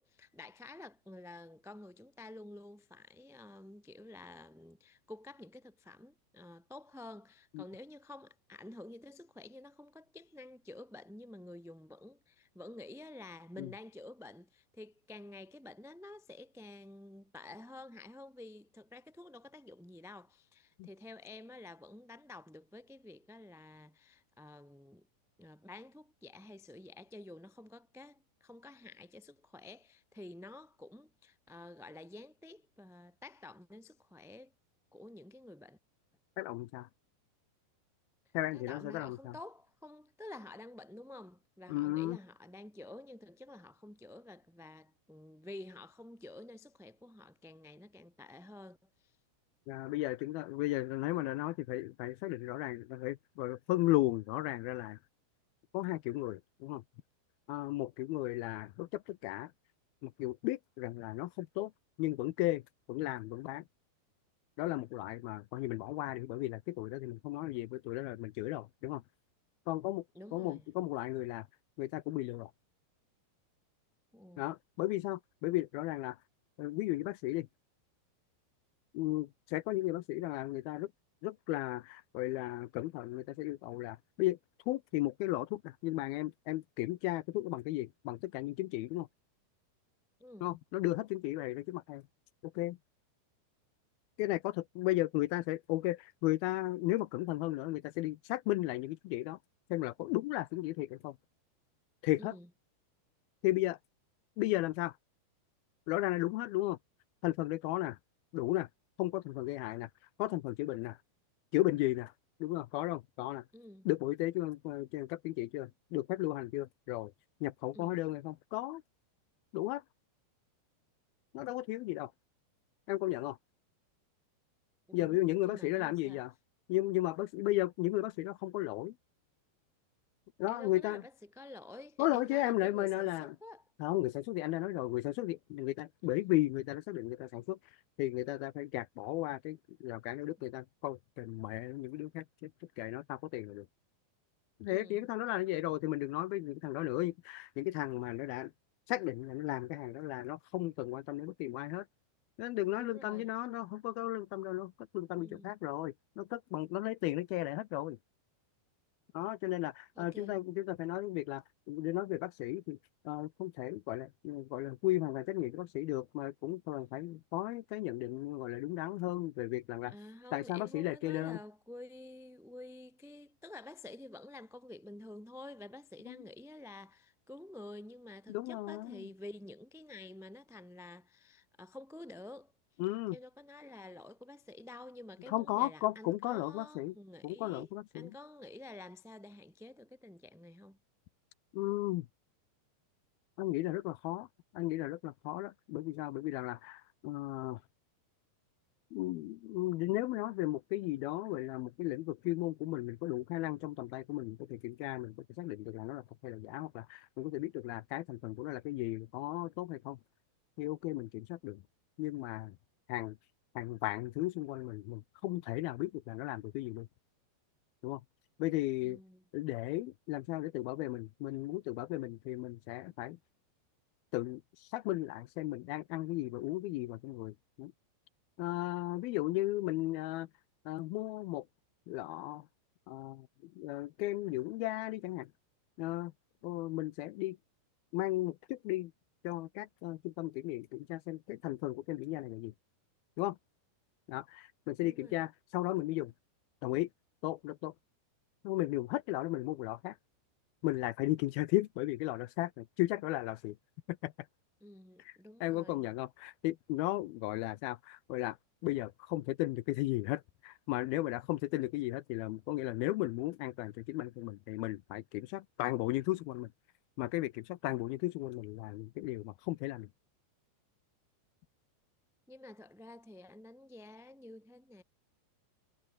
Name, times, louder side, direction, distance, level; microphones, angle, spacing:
voice 1, 0.0-25.1 25.4-34.5 34.9-35.8 38.5-49.1 70.1-70.7 74.1-74.4 90.2-90.5 102.2-102.5 113.5-113.9 117.7-118.0 124.9-125.2 125.4-126.2 130.5-133.6 144.7-145.1 152.8-153.3 155.2-155.6 159.9-160.4 169.9-182.5 183.1-190.8 218.8-219.2 244.8-245.2 254.6-255.8 272.3-274.8, left 2 dB, ahead, 1.3 m, -50 dB
voice 2, 36.4-36.9 38.3-39.3 41.7-42.2 49.7-55.0 55.7-56.8 57.5-59.5 60.0-61.7 62.0-62.6 62.9-63.6 64.6-69.0 69.7-70.0 70.3-71.5 71.8-72.5 74.4-76.2 76.6-77.5 78.9-80.9 81.2-84.4 84.7-89.1 90.4-92.0 92.4-92.8 94.2-99.4 99.7-101.2 102.0-102.4 103.4-103.8 104.4-104.9 105.9-106.8 107.2-108.0 108.3-108.7 109.0-109.9 110.2-111.0 111.5-112.1 112.4-113.4 113.9-117.1 117.4-118.8 119.5-119.8 121.3-122.1 122.9-123.4 124.9-126.3 126.7-129.0 130.4-131.0 132.0-133.4 133.8-137.6 138.0-142.5 142.8-143.7 144.6-148.5 148.9-151.9 152.4-158.0 159.1-162.8 163.1-169.9 170.3-171.4 176.1-176.2 178.3-179.1 182.8-183.2 185.3-187.0 187.2-188.1 191.5-192.1 193.4-194.3 194.5-197.6 198.9-210.0 210.6-211.6 212.0-212.5 212.9-213.2 213.6-216.9 217.8-218.0 218.4-219.0 219.3-223.2 224.1-227.7 228.4-230.3 230.7-231.5 231.9-232.5 232.9-235.3 235.8-236.1 236.4-237.4 237.9-238.9 239.2-242.5 243.2-243.4 244.1-246.1 246.6-246.9 247.2-247.7 248.4-250.0 250.6-253.6 253.9-254.1 255.1-255.2 255.4-258.4 258.6-266.5 267.0-269.9, left 18 dB, 80° left, 2.3 m, -35 dB
omnidirectional pair, 4.9 m